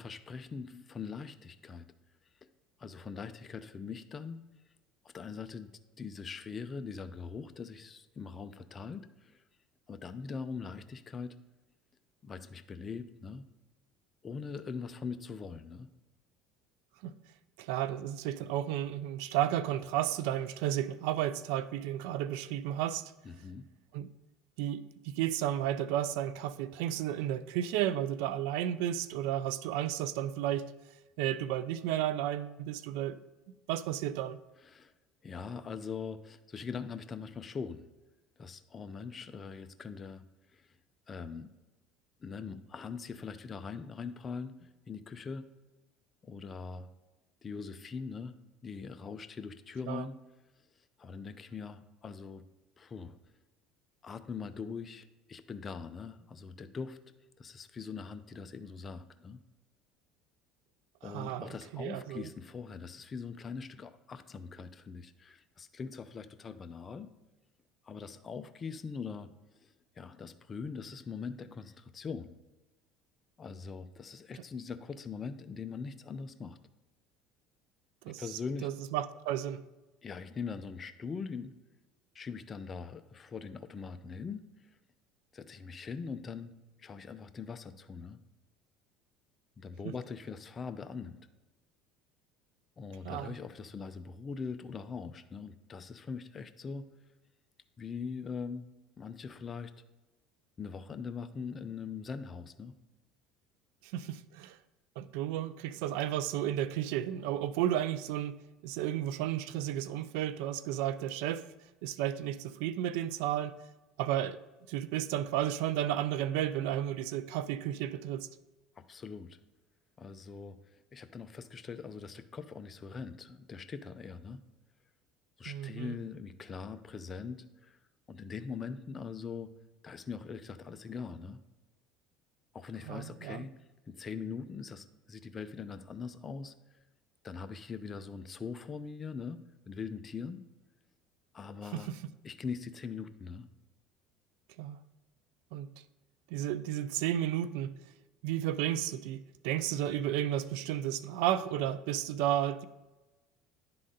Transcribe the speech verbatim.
Versprechen von Leichtigkeit. Also von Leichtigkeit für mich dann. Auf der einen Seite diese Schwere, dieser Geruch, der sich im Raum verteilt, aber dann wiederum Leichtigkeit, weil es mich belebt, ne? Ohne irgendwas von mir zu wollen. Ne? Klar, das ist natürlich dann auch ein, ein starker Kontrast zu deinem stressigen Arbeitstag, wie du ihn gerade beschrieben hast. Mhm. Und wie, wie geht es dann weiter? Du hast deinen Kaffee. Trinkst du ihn in der Küche, weil du da allein bist? Oder hast du Angst, dass dann vielleicht äh, du bald nicht mehr allein bist? Oder was passiert dann? Ja, also solche Gedanken habe ich dann manchmal schon. Dass, oh Mensch, äh, jetzt könnte ähm, ne, Hans hier vielleicht wieder rein, reinprallen in die Küche. Oder die Josephine, ne, die rauscht hier durch die Tür rein. Ja. Aber dann denke ich mir, also, puh, atme mal durch, ich bin da. Ne? Also der Duft, das ist wie so eine Hand, die das eben so sagt. Ne? Ah, auch das okay, Aufgießen also vorher, das ist wie so ein kleines Stück Achtsamkeit, finde ich. Das klingt zwar vielleicht total banal, aber das Aufgießen oder ja, das Brühen, das ist ein Moment der Konzentration. Also das ist echt so dieser kurze Moment, in dem man nichts anderes macht. Das, persönlich, das, das macht total Sinn. Ja, ich nehme dann so einen Stuhl, den schiebe ich dann da vor den Automaten hin, setze ich mich hin und dann schaue ich einfach dem Wasser zu. Ne? Und dann beobachte ich, wie das Farbe annimmt. Und dann höre ich auch, wie das so leise brodelt oder rauscht. Ne? Und das ist für mich echt so, wie ähm, manche vielleicht eine Wochenende machen in einem Zen-Haus. Ne? Und du kriegst das einfach so in der Küche hin, obwohl du eigentlich so ein, ist ja irgendwo schon ein stressiges Umfeld. Du hast gesagt, der Chef ist vielleicht nicht zufrieden mit den Zahlen, aber du bist dann quasi schon in deiner anderen Welt, wenn du einfach nur diese Kaffeeküche betrittst. Absolut. Also ich habe dann auch festgestellt, also dass der Kopf auch nicht so rennt. Der steht da eher, ne? So still, mhm. irgendwie klar, präsent. Und in den Momenten, also, da ist mir auch ehrlich gesagt alles egal, ne? Auch wenn ich ja, weiß, okay, ja. in zehn Minuten ist das, sieht die Welt wieder ganz anders aus. Dann habe ich hier wieder so ein Zoo vor mir, ne? Mit wilden Tieren. Aber ich genieße die zehn Minuten, ne? Klar. Und diese, diese zehn Minuten, wie verbringst du die? Denkst du da über irgendwas Bestimmtes nach oder bist du da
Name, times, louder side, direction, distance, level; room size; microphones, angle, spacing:
voice 1, 0.0-1.9 2.4-2.5 2.8-4.4 5.0-5.7 6.0-9.4 9.9-11.4 12.2-13.5 14.2-15.9 23.2-23.7 34.6-34.9 35.2-37.9 38.4-40.2 40.5-40.7 41.1-41.5 42.2-45.5 46.2-46.9 47.4-48.3 48.6-50.2 51.0-52.4 52.8-53.2 54.0-57.0 57.4-59.4 61.0-67.1 67.8-69.3 69.6-72.4 73.4-76.6 78.2-78.7 80.0-81.5 82.1-84.4 85.3-86.5 86.8-88.2 89.6-91.2 92.8-96.9 97.8-98.7 99.0-99.7 100.6-102.7 118.8-119.4 120.0-120.6 120.9-124.4 125.4-127.8 128.1-129.5 129.8-131.4 132.5-133.5 133.9-136.5 137.2-140.4 141.3-141.9 142.2-143.5, left 5 dB, 30° left, 0.5 m, -42 dB
voice 2, 17.6-23.0 23.9-24.1 24.6-30.7 31.2-33.2 33.7-34.4 49.9-50.0 61.0-62.3 78.0-78.2 78.6-79.6 89.8-89.9 93.0-93.3 103.8-104.6 105.0-108.4 108.6-111.4 111.8-113.6 114.0-114.4 114.7-118.3 125.5-126.0 132.9-133.5 141.7-142.0 144.6-144.8 145.5-145.7 146.3-147.8 148.2-152.7, right 11 dB, 80° right, 0.4 m, -33 dB
11.0 x 3.9 x 3.8 m
supercardioid pair, 110°, 0 cm